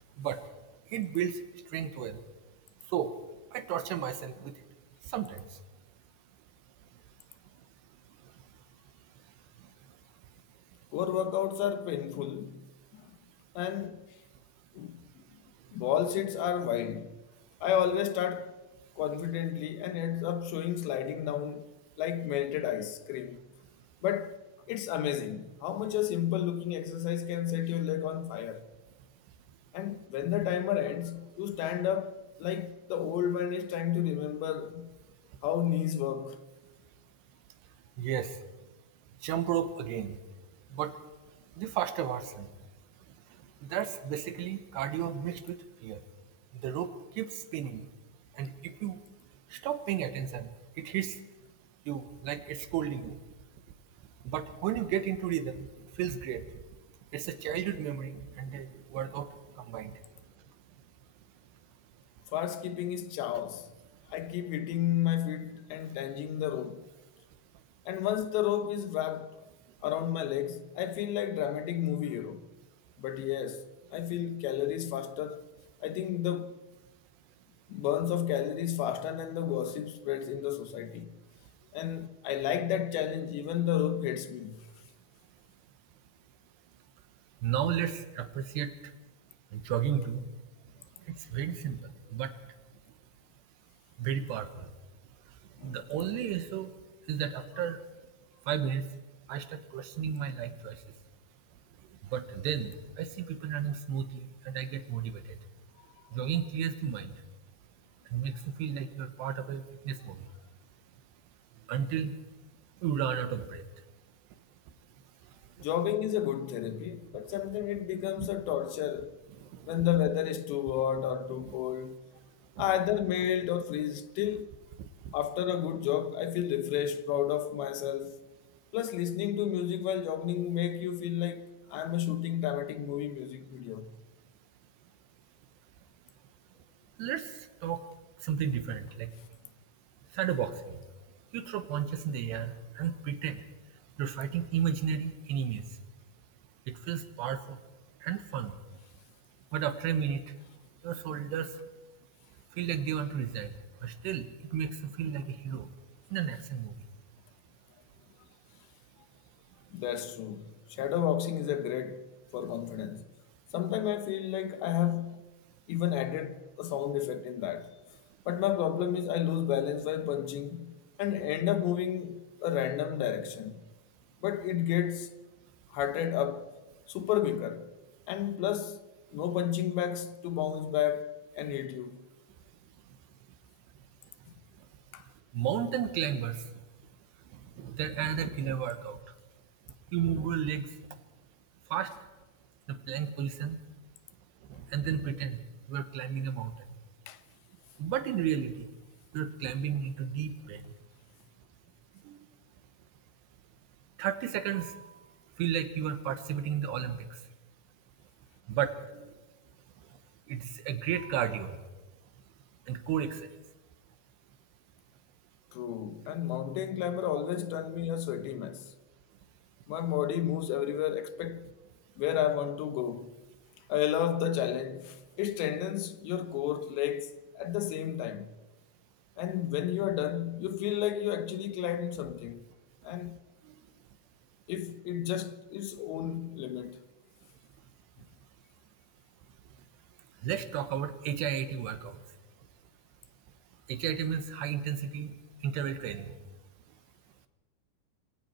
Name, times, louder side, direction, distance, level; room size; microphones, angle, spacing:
voice 1, 0.9-1.4 1.7-2.2 2.9-3.1 3.5-4.5 5.1-5.4 38.0-38.3 39.2-40.2 40.7-40.9 41.6-42.5 43.7-45.6 45.8-46.0 46.6-46.9 47.2-47.9 48.4-49.0 49.5-50.5 50.8-51.2 51.9-53.2 54.2-55.7 56.0-56.4 57.1-59.3 59.7-59.9 87.4-88.7 89.5-90.2 91.3-91.8 92.1-92.3 94.0-94.7 95.6-96.7 97.1-97.8 98.5-98.8 99.3-100.8 102.1-105.2 106.1-107.1 108.1-110.2 111.7-112.1 112.8-113.6 117.1-117.2 118.2-118.3 119.4-119.5 122.6-122.7 137.0-137.3 137.6-137.8 138.2-139.1 140.1-140.5 141.3-143.4 144.0-145.6 146.7-147.4 148.0-148.6 149.5-150.2 150.8-151.5 152.6-153.6 153.8-154.3 154.5-155.7 156.1-156.7 185.3-186.4 187.6-189.0 189.9-190.7 191.7-191.9 192.7-193.6 194.6-195.4 195.7-196.5 197.8-198.7 199.1-200.6 202.0-202.2 204.0-204.9 205.4-207.0 208.5-208.7 209.0-209.1 210.3-211.6 212.7-213.2 233.5-233.6 240.2-241.9 243.7-245.1 245.4-246.1, right 9 dB, 75° right, 3.2 m, -33 dB
voice 2, 10.9-12.7 12.9-13.2 13.6-14.0 14.7-15.0 15.7-17.2 17.6-18.6 19.0-21.7 22.0-23.4 24.0-24.4 24.7-28.7 29.7-34.9 35.4-36.4 62.3-63.7 64.1-66.8 67.9-69.4 69.8-72.5 73.0-75.4 75.8-76.6 77.7-81.1 81.7-84.7 95.6-95.8 115.6-119.2 119.7-122.0 122.6-124.5 125.1-128.2 128.7-134.0 159.7-162.0 162.3-163.1 163.5-165.2 165.7-167.7 168.3-173.7 174.2-175.1 175.7-176.5 176.9-177.7 178.1-178.8 179.1-182.0 184.9-185.0 197.1-197.2 215.5-218.7 219.7-221.5 222.0-223.1 223.7-228.4 229.2-232.4 232.8-233.2 234.5-236.8, left 11 dB, 80° left, 3.2 m, -32 dB
27.0 x 21.5 x 4.5 m
omnidirectional pair, 5.1 m